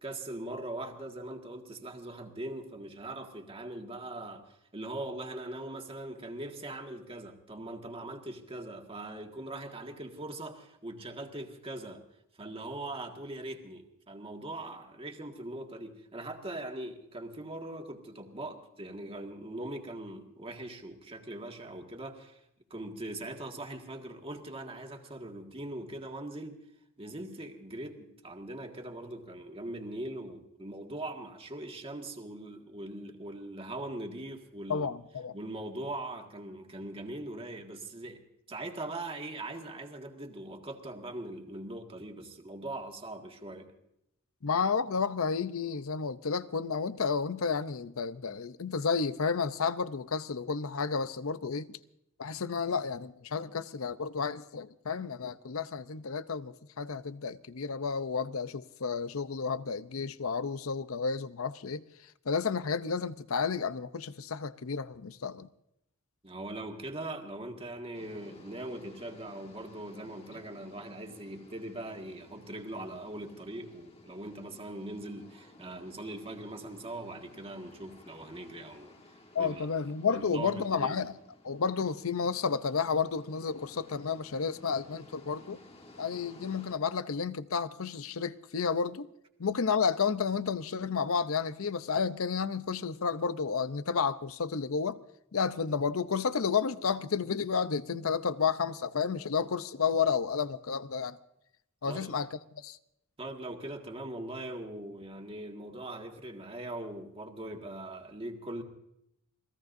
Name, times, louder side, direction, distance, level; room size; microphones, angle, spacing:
voice 1, 0.0-12.0 12.4-22.4 22.7-26.6 27.0-34.9 35.3-38.2 38.5-43.7 66.2-78.9 79.4-79.7 80.1-81.1 101.8-102.2 103.2-108.6, right 1 dB, 25° right, 1.8 m, -41 dB
voice 2, 34.7-35.3 44.4-51.8 52.2-61.8 62.3-65.5 79.3-81.1 81.4-85.6 86.0-89.1 89.4-95.0 95.3-101.2 101.8-102.8, left 5 dB, 70° left, 0.7 m, -31 dB
sound 1, 67.9-86.8, left 2 dB, 30° left, 1.5 m, -56 dB
27.5 x 17.5 x 2.7 m
head